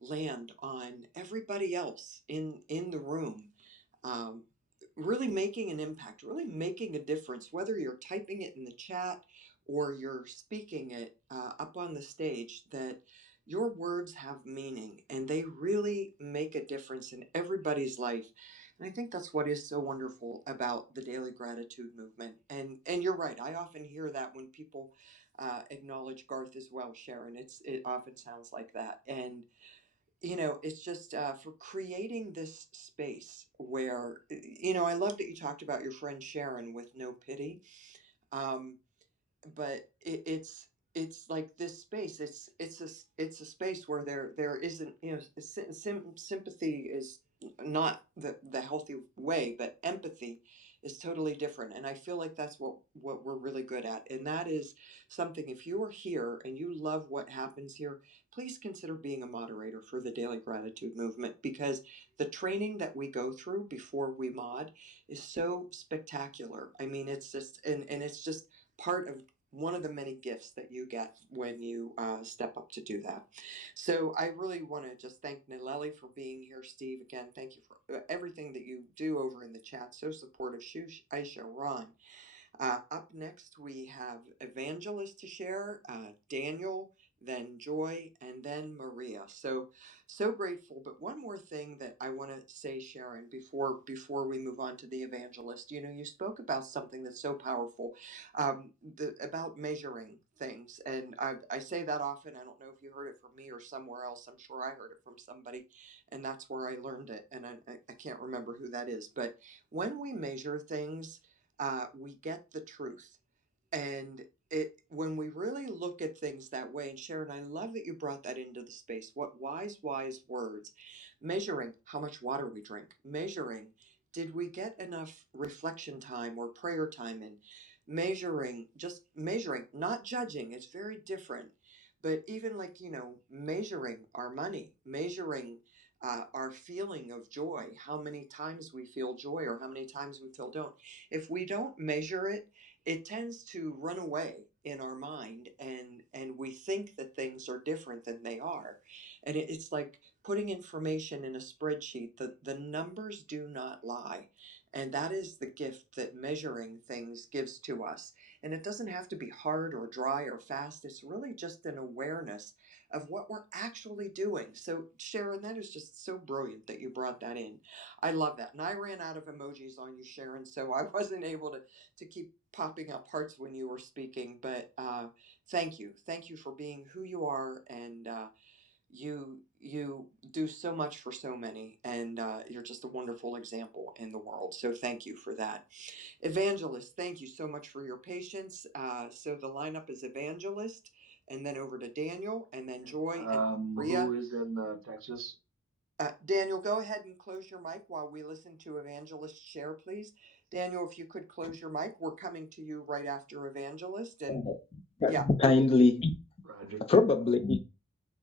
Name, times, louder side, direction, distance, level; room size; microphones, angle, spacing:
voice 1, 0.0-4.4 5.0-29.8 30.2-38.0 38.3-38.7 39.4-40.6 40.9-69.2 69.5-77.6 77.9-86.9 87.2-111.2 111.6-113.1 113.7-114.3 114.5-149.9 150.2-172.3 172.5-178.6 178.9-180.1 180.3-193.4 193.8-194.1 196.0-204.4 205.1-205.5, right 2 dB, 40° right, 0.5 m, -38 dB
voice 2, 192.8-195.3 206.4-206.8, right 4 dB, 90° right, 0.6 m, -35 dB
voice 3, 205.0-206.1 206.9-207.6, left 3 dB, 30° left, 0.3 m, -24 dB
3.9 x 2.6 x 2.3 m
head